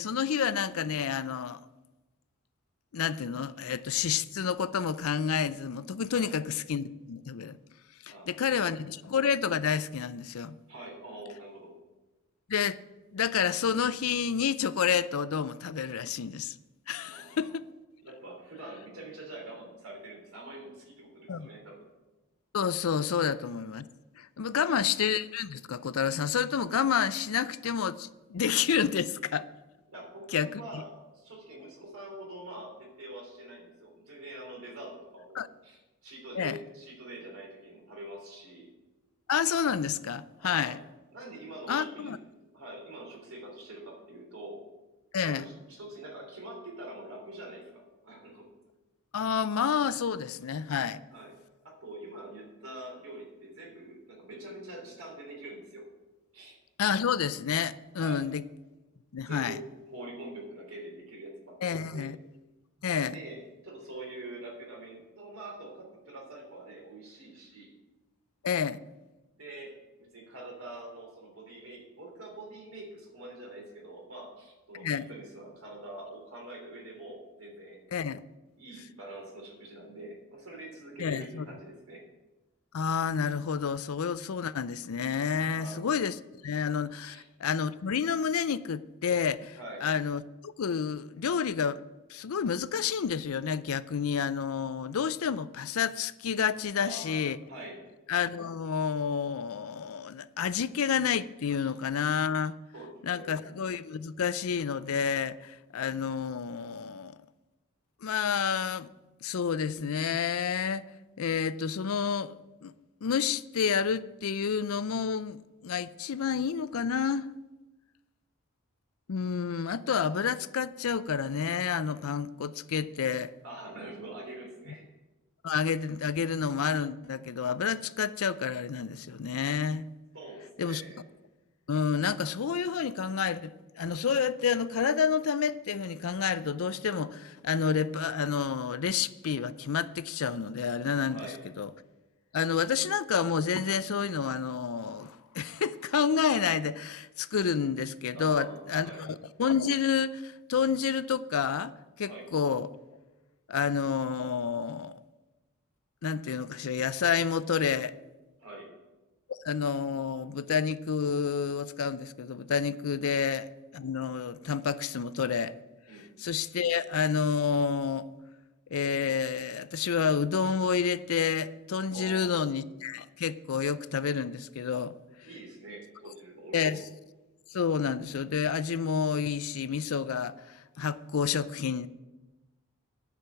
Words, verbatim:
その日はなんかね、あの、なんていうの、えっと、脂質のことも考えず、もうととにかく好きに食べる。で、彼はね、チョコレートが大好きなんですよ。はい。ああ、なるほど。で、だからその日にチョコレートをどうも食べるらしいんです。ああ。やっぱ普段めちゃめちゃじゃあ我慢されてるんですね。甘いもの好きってことですよね、多分。そうそう、そうだと思います。我慢してるんですか、小太郎さん。それとも我慢しなくてもできるんですか？いや、僕逆に。は正直息子さんほどまあ徹底はしてないんですよ。全然あのデザートとかもチートデイ、ええ。チートデイじゃない時にも食べますし、あ、そうなんですか。はい。はい。なんで今のあ、そうなん食事、はい、今の食生活してるかっていうと、えまずひえ。一つになんか決まってたらもう楽じゃないですか。あの、ああ、まあ、そうですね。はい。はい。あと今言った料理って全部なんかめちゃめちゃ時短でできるんですよ。あ、そうですね。うん、はい。で、ね、全部はい。放り込んでおくだけでできるやつばっえかりで。え、ええ、で、ちょっとそういう楽な面と、まあ、あと、かつプラスアルファで美味しいし、ええ、で、別に体のそのボディメイク、僕はボディメイクそこまでじゃないですけど、まあ、そのフィットネえスな体を考えた上でも、全然え、ええ、いいバランスの食事なんで、まあ、それで続けええ、てるっていう感じですね。ああ、なるほど。そう、そうなんですね。すはい。ごいですね。あの、あの、鶏の胸肉って、はい。あの、すごく料理がすごい難しいんですよね、逆に。あの、どうしてもパサつきがちだああ、し、はい。あのー味気がないっていうのかな。そうですね。なんかすごい難しいので、あのーまあ、そうですね。えっと、その、蒸してやるっていうのも、が一番いいのかな。うん、あとは油使っちゃうからね。あの、パン粉つけて。ああ、なるほど。あげるんですね。揚げて、揚げるのもあるんだけど、油使っちゃうからあれなんですよね。そうですでも、そね。うん、なんかそういうふうに考える、あの、そうやってあの、体のためっていうふうに考えると、どうしても、あの、レパ、あの、レシピは決まってきちゃうので、あれなんではい。すけど、あの、私なんかはもう全然そういうのは、あの、考えないで作るんですけあど、ああ、はいはい。の、豚汁、豚汁とか、結はい。構、あの、なんていうのかしら、野菜も取れ、はい。あの、豚肉を使うんですけど、豚肉で、あの、タンパク質も取れ、うん。そして、あの、えー私はうどんを入れて、豚お汁うどんにして結構よく食べるんですけど、いいですね。豚汁と。美味しで、そう。そうなんですよ。で、味もいいし、味噌が発酵食品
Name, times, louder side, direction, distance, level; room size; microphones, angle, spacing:
voice 1, 0.0-1.6 2.9-7.6 8.3-10.6 12.5-12.8 13.1-16.6 16.9-17.6 21.3-21.5 22.5-23.9 24.2-29.4 30.3-30.6 35.4-35.5 36.4-36.6 39.3-40.8 41.7-42.2 45.1-45.5 49.1-51.0 56.8-58.4 59.1-59.6 61.6-62.2 62.8-63.2 68.4-68.8 74.8-75.1 77.9-78.2 81.0-81.4 82.7-86.2 86.4-91.8 92.1-97.4 98.1-102.6 103.0-107.1 108.0-108.9 109.2-110.9 111.2-112.3 112.6-112.7 113.0-117.2 119.1-123.3 125.4-129.9 130.6-130.8 131.7-141.2 141.6-141.7 142.3-152.7 153.5-155.0 156.0-158.0 159.3-165.5 166.2-168.1 168.7-174.9 176.5-176.8 177.5-180.3 180.8-181.9, left 7 dB, 85° left, 0.5 m, -29 dB
voice 2, 8.1-8.5 8.8-8.9 10.7-11.8 17.0-17.6 18.0-21.8 24.5-24.8 29.9-38.7 40.4-40.8 41.1-42.2 42.5-44.6 45.2-48.5 51.1-51.3 51.6-55.8 56.3-56.6 57.9-58.3 59.1-62.1 62.9-67.7 69.4-69.7 70.1-77.8 78.6-82.0 85.5-85.8 87.0-87.2 89.5-89.8 96.8-97.8 101.6-101.7 102.7-103.4 123.4-124.9 130.1-131.0 141.1-141.4 148.1-149.0 152.1-152.3 158.4-158.7 163.1-163.2 165.9-166.1 171.9-172.5 175.2-176.8, right 1 dB, 80° right, 3.2 m, -45 dB
9.8 x 6.0 x 7.7 m
head